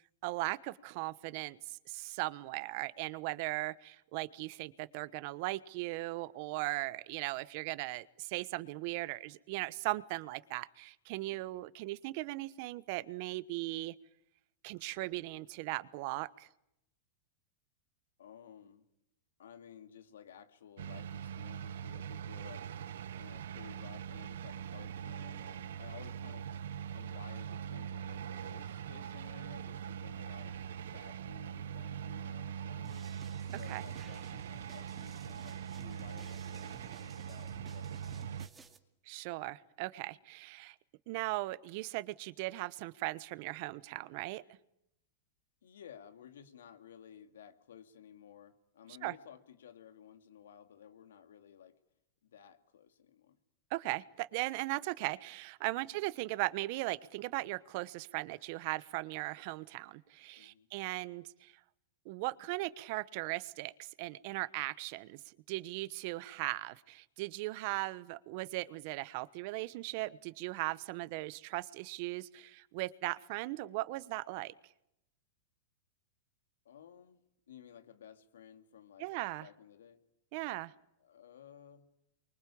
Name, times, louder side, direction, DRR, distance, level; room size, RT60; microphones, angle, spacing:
voice 1, 0.2-13.9 14.6-16.5 33.7-33.8 39.1-40.7 41.1-44.4 49.0-49.1 53.7-61.5 62.0-74.5 79.0-79.5 80.3-80.7, right 20 dB, 55° right, 17 dB, 1.1 m, -38 dB
voice 2, 11.2-11.5 18.2-18.8 19.4-22.7 23.2-26.5 26.9-33.1 33.4-38.5 45.6-51.8 52.2-53.4 55.7-55.9 60.4-60.7 76.6-77.2 77.5-80.0 81.0-81.9, left 9 dB, 85° left, 8 dB, 2.4 m, -55 dB
sound 1, 20.8-38.5, right 8 dB, 80° right, 1.0 m, -42 dB
sound 2, 32.8-38.8, right 6 dB, 15° right, 2.4 m, -57 dB
28.5 x 24.0 x 8.7 m, 0.83 s
hypercardioid pair, 125°, 0 cm